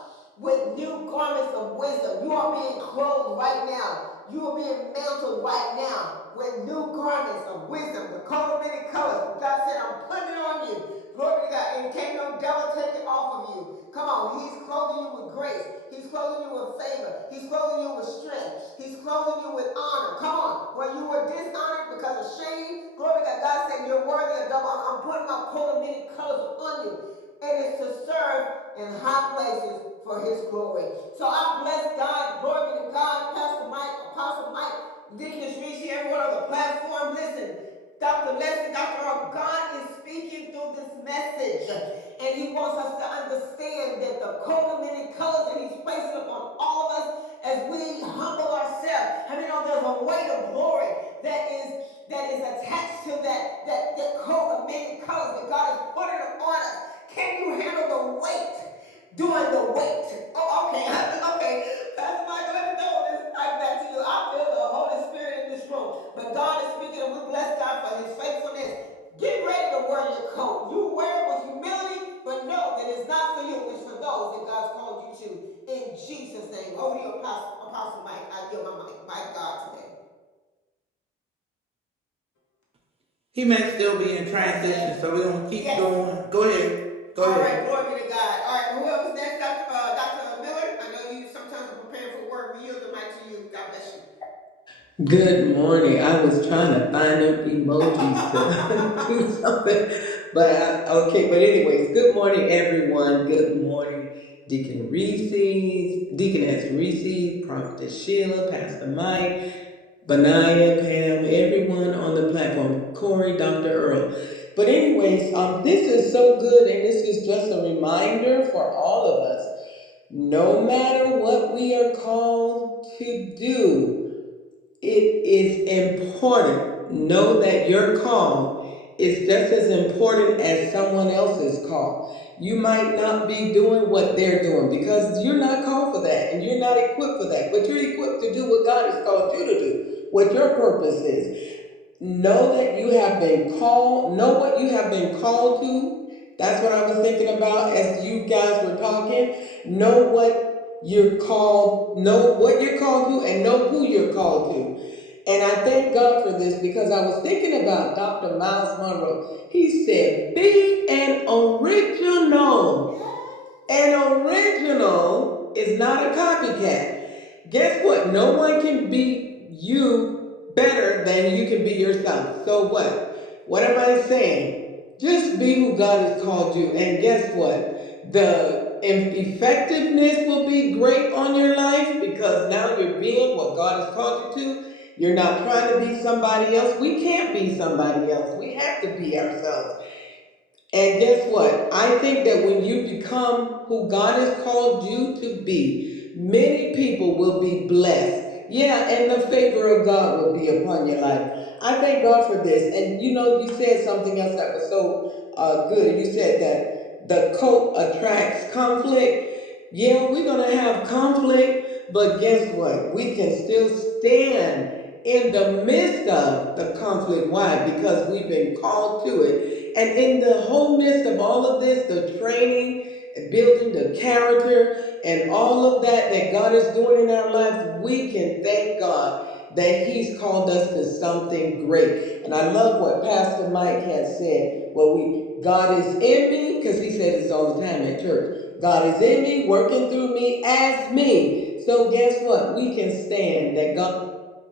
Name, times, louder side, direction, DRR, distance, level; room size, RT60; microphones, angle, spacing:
voice 1, 0.1-4.0 4.3-10.8 11.1-13.6 13.9-15.6 15.9-27.0 27.4-28.5 28.7-29.8 30.0-30.9 31.2-34.7 35.1-37.5 38.0-47.1 47.4-50.9 51.2-65.9 66.1-68.7 69.1-75.4 75.7-77.4 77.7-79.9 84.4-84.9 85.6-85.8 87.2-93.9 97.8-99.0 162.9-163.7, left 1 dB, 65° left, -4 dB, 1.0 m, -27 dB
voice 2, 83.4-86.7 87.2-87.5, right 3 dB, 30° right, 2 dB, 0.5 m, -23 dB
voice 3, 95.0-98.8 99.1-104.1 104.5-109.7 110.1-119.4 119.6-119.8 120.1-123.9 124.8-139.7 140.1-141.6 142.0-145.9 146.4-150.5 150.8-159.2 159.5-162.8 163.7-165.3 165.5-170.1 170.5-173.0 173.5-174.5 175.0-190.2 190.7-198.2 198.5-205.0 205.4-206.7 207.0-214.7 215.0-229.2 229.5-235.2 235.4-238.3 238.6-243.9, left 1 dB, 20° left, 0 dB, 0.6 m, -20 dB
2.6 x 2.2 x 3.0 m, 1.3 s
supercardioid pair, 60°, 21 cm